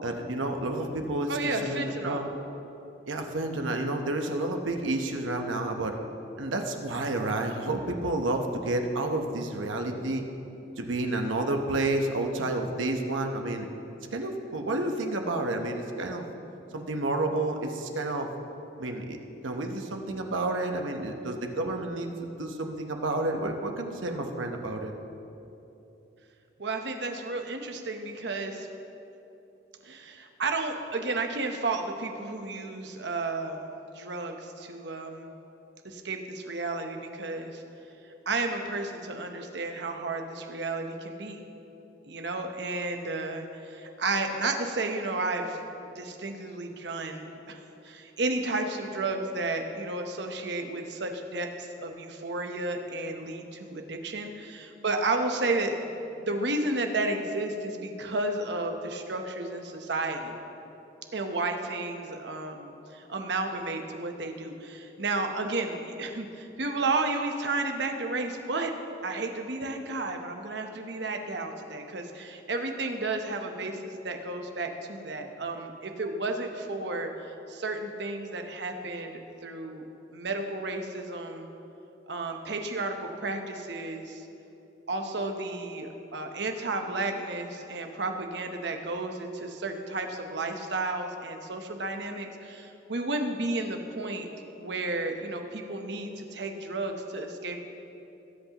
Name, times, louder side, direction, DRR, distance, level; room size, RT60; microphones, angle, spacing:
voice 1, 0.0-2.3 3.1-6.0 6.4-10.2 10.8-13.7 14.1-16.3 16.7-18.3 18.8-19.2 19.4-22.1 22.4-24.9, right 2 dB, 90° right, 4 dB, 1.0 m, -30 dB
voice 2, 1.3-2.2 3.7-3.8 26.6-28.7 29.8-33.6 33.9-35.3 35.8-37.6 38.3-41.4 42.1-55.7 56.2-60.3 61.1-68.7 69.0-79.9 80.1-81.5 82.1-84.2 84.9-94.3 94.6-97.7, right 2 dB, 65° right, 4 dB, 0.9 m, -32 dB
19.5 x 8.1 x 3.0 m, 3.0 s
head